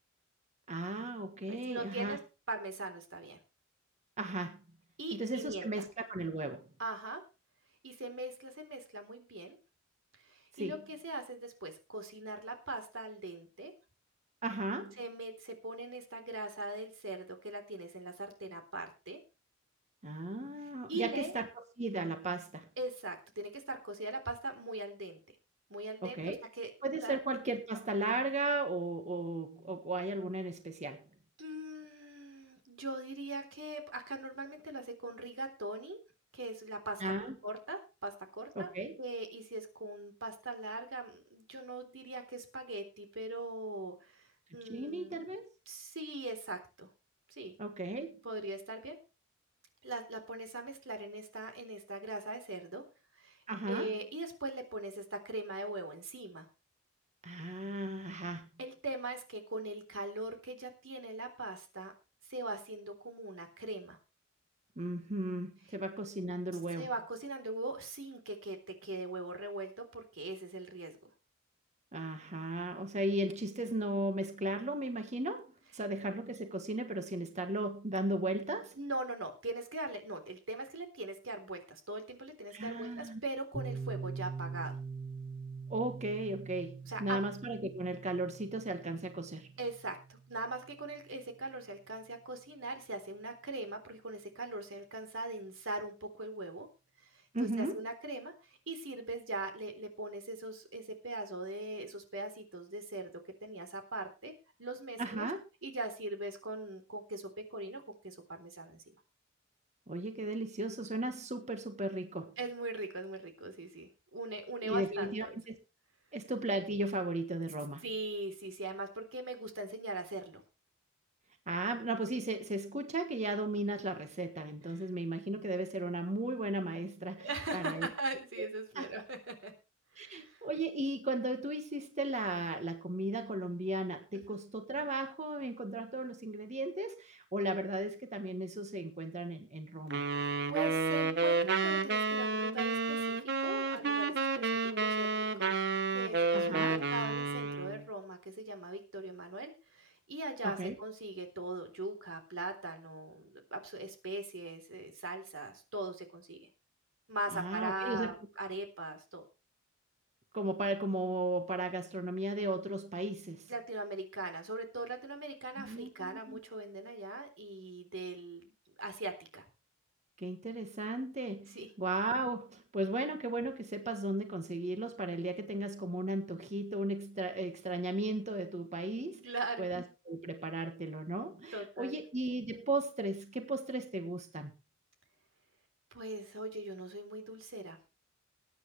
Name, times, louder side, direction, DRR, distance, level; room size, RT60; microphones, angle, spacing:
voice 1, 0.7-2.2 4.2-4.6 5.1-6.7 10.5-10.7 14.4-15.0 20.0-21.5 21.8-22.7 26.0-26.4 26.8-31.0 37.0-37.3 38.5-39.0 44.7-45.5 47.6-48.2 53.5-53.9 57.2-58.4 64.8-66.9 71.9-78.7 82.5-83.2 85.7-89.5 97.3-97.8 105.0-105.4 109.9-112.3 114.6-115.5 116.1-117.8 121.5-127.9 128.4-128.5 128.7-128.9 130.0-140.0 146.3-146.7 150.4-150.7 157.3-158.1 160.3-163.5 165.6-166.4 170.2-179.3 179.6-184.5, right 2 dB, 35° right, 7 dB, 1.5 m, -36 dB
voice 2, 1.5-2.2 2.5-3.4 5.0-5.7 6.8-7.2 7.8-9.6 10.2-13.7 15.0-19.2 20.9-21.3 22.8-25.2 25.7-27.2 31.4-36.0 36.3-37.0 37.4-38.7 39.0-44.3 44.5-45.2 45.7-46.9 47.4-47.5 48.2-49.0 49.8-52.8 53.2-53.4 53.7-56.5 58.6-61.9 62.3-64.0 66.8-70.9 78.8-84.8 86.9-87.2 89.6-96.7 97.0-103.1 103.4-104.3 104.6-105.3 105.6-108.8 112.4-115.3 117.8-120.4 127.2-129.5 129.9-130.4 140.2-145.6 145.9-156.5 157.1-159.2 163.5-168.5 168.8-169.4 171.5-171.7 179.2-179.7 181.5-182.0 185.9-187.8, right 2 dB, 85° right, 7 dB, 3.7 m, -41 dB
Piano, 83.5-91.0, right 4 dB, 15° right, 4.1 m, -44 dB
sound 1, 139.9-147.8, right 4 dB, 60° right, 1.2 m, -31 dB
20.5 x 9.6 x 3.3 m, 0.30 s
head